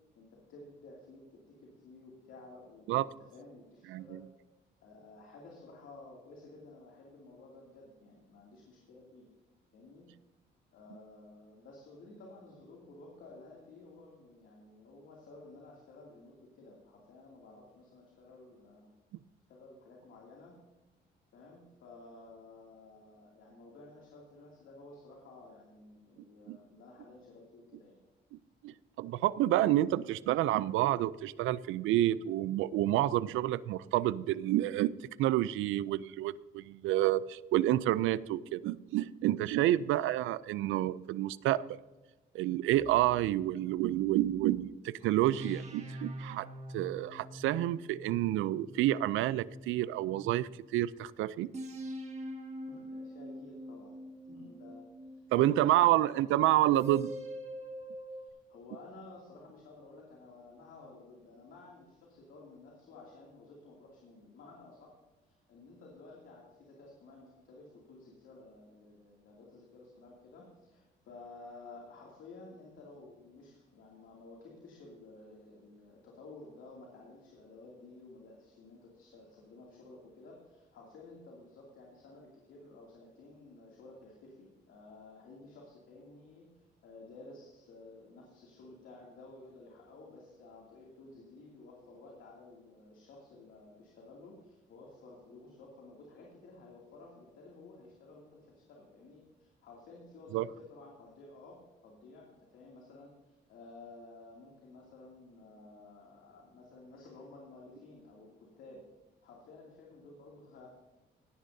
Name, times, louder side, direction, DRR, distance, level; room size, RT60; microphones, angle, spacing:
voice 1, 0.1-2.9 3.3-4.2 4.8-9.3 9.7-10.1 10.7-18.9 19.5-20.6 21.3-28.0 39.8-39.9 52.7-53.9 54.2-54.8 55.3-56.6 58.2-64.9 65.2-86.5 86.8-108.8 109.2-110.7, left 2 dB, 80° left, -3 dB, 2.6 m, -53 dB
voice 2, 3.9-4.2 26.5-26.6 28.6-41.6 42.3-46.5 46.7-51.5 55.3-57.1 100.3-100.5, right 14 dB, 90° right, 19 dB, 0.4 m, -29 dB
sound 1, 43.5-44.7 45.3-50.5 51.5-55.8 56.7-58.3, equal, 35° right, 2.0 m, -45 dB
17.0 x 10.0 x 2.7 m, 1.1 s
cardioid pair, 90°, 20 cm